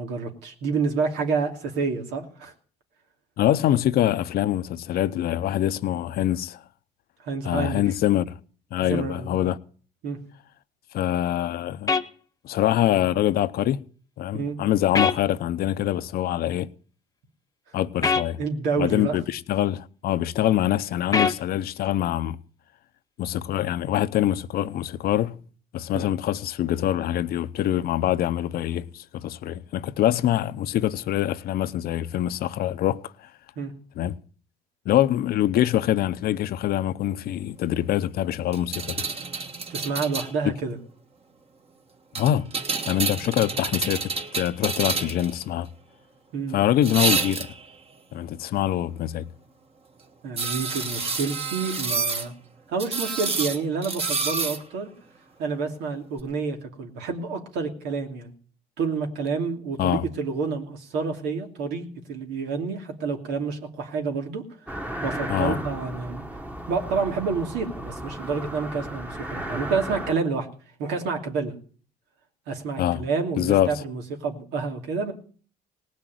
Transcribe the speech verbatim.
ما جربتش دي بالنسبة لك حاجة أساسية صح؟ انا بسمع موسيقى افلام ومسلسلات زي واحد اسمه هانز هانز آه هانز زايمر. زيمر. ايوه بقى زمر. هو ده. مم. ف بصراحة الراجل ده عبقري، تمام، مم. عامل زي عمر خيرت عندنا كده، بس هو على ايه، اكبر شوية. الدولي وبعدين بي- بقى. بيشتغل اه بيشتغل مع ناس، يعني عنده استعداد يشتغل مع موسيقار، يعني واحد تاني موسيقار موسيقار بس مثلا متخصص في الجيتار والحاجات دي، وابتدوا مع بعض يعملوا بقى ايه موسيقى تصويرية. انا كنت بسمع موسيقى تصويرية لافلام مثلا زي الفيلم الصخرة الروك، مم. تمام، اللي هو اللي الجيش واخدها، يعني تلاقي الجيش واخدها لما يكون في تدريبات وبتاع بيشغلوا الموسيقى دي. تسمعها لوحدها كده. اه يعني انت مش فاكر التحميسية تت- تروح تلعب في الجيم تسمعها. مم. فراجل دماغه كبيرة، يعني انت تسمع له بمزاج. يعني يمكن مشكلتي ما هو مش مشكلتي، يعني اللي انا بفضله اكتر انا بسمع الاغنيه ككل، بحب اكتر الكلام، يعني طول ما الكلام اه وطريقه الغنى مأثره فيا، طريقه اللي بيغني حتى لو الكلام مش اقوى حاجه برضو اه بفضلها عن ال... ب- طبعا بحب الموسيقى بس مش لدرجه ان انا ممكن اسمع الموسيقى، يعني ممكن اسمع الكلام لوحده، ممكن اسمع كابيلا، اسمع اه الكلام والناس تعمل بالظبط. موسيقى بقها وكده.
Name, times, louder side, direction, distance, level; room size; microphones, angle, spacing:
voice 1, 0.0-2.5 7.2-7.8 8.8-9.5 10.0-10.2 14.3-14.6 18.4-19.2 25.9-26.1 33.6-33.7 39.7-40.8 46.3-46.6 50.2-52.3 52.7-54.9 55.4-58.3 58.8-64.4 65.0-66.2 66.7-70.5 70.8-71.5 72.5-75.1, right 4 dB, 90° right, 2.7 m, -29 dB
voice 2, 3.4-6.6 7.4-8.4 8.7-9.6 10.9-11.9 12.4-13.8 14.2-16.7 17.7-18.4 18.8-22.4 23.2-25.4 25.7-33.0 34.0-34.2 34.9-39.1 42.2-42.5 42.9-45.7 46.5-47.5 48.1-49.3 59.8-60.1 65.3-65.6 72.8-73.0 73.4-73.7, left 12 dB, 65° left, 0.8 m, -24 dB
sound 1, 11.9-12.1 14.9-15.2 18.0-18.3 21.1-21.4, left 5 dB, 20° left, 0.9 m, -22 dB
sound 2, 38.5-40.3 42.2-45.3 46.8-47.7 50.4-52.3 52.8-54.6 56.2-56.3, right 4 dB, 35° right, 1.5 m, -28 dB
sound 3, 64.7-70.2, right 1 dB, 10° right, 1.2 m, -34 dB
18.5 x 6.4 x 9.2 m
cardioid pair, 110°, 17 cm